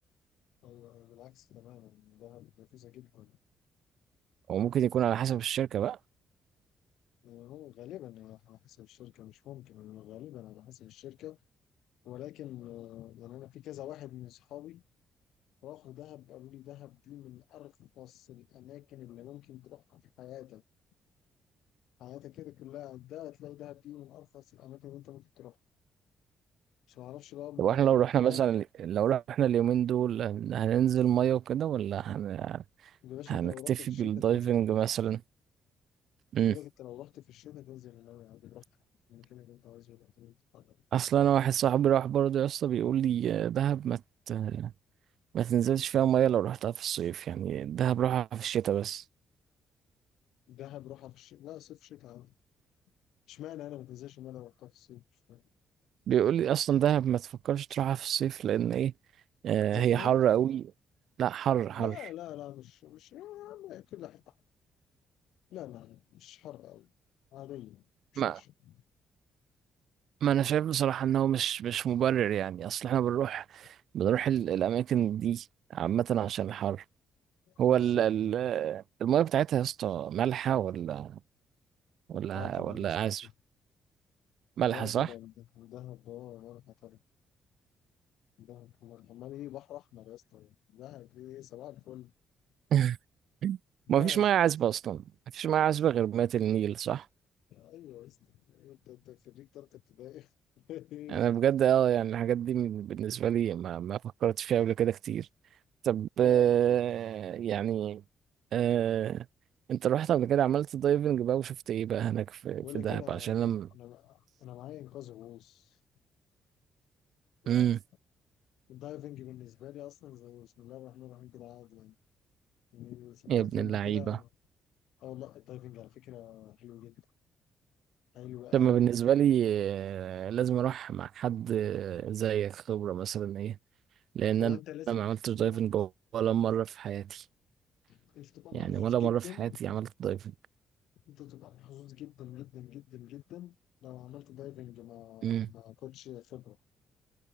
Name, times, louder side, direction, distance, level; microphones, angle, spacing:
voice 1, 0.6-3.4 7.2-11.4 12.0-14.8 15.6-20.6 22.0-25.6 26.9-28.4 33.0-34.8 36.5-38.6 39.1-40.8 50.5-52.3 53.3-55.4 59.7-60.2 61.8-64.3 65.5-66.9 67.3-67.8 68.1-68.7 77.5-78.4 82.1-83.3 84.6-87.0 88.4-92.1 94.0-94.3 97.5-101.2 106.2-106.6 112.6-115.8 117.4-117.7 118.7-122.0 122.7-124.3 125.0-127.0 128.1-128.9 134.4-135.6 137.9-139.8 141.1-143.6 143.8-146.6, left 14 dB, 85° left, 1.9 m, -47 dB
voice 2, 4.5-6.0 27.6-32.6 33.3-35.2 36.3-36.5 40.9-44.0 44.3-44.7 45.3-49.0 56.1-58.9 59.4-60.6 61.2-61.9 68.2-68.4 70.2-76.8 77.6-81.2 82.1-83.3 84.6-85.1 92.7-93.0 93.4-93.6 93.9-95.0 95.3-97.1 101.1-105.3 105.8-108.0 108.5-109.2 109.7-113.7 117.5-117.8 123.3-124.2 128.5-133.6 134.1-134.6 134.9-137.2 138.5-140.2 145.2-145.5, right 10 dB, 70° right, 1.1 m, -28 dB
cardioid pair, 90°, 0 cm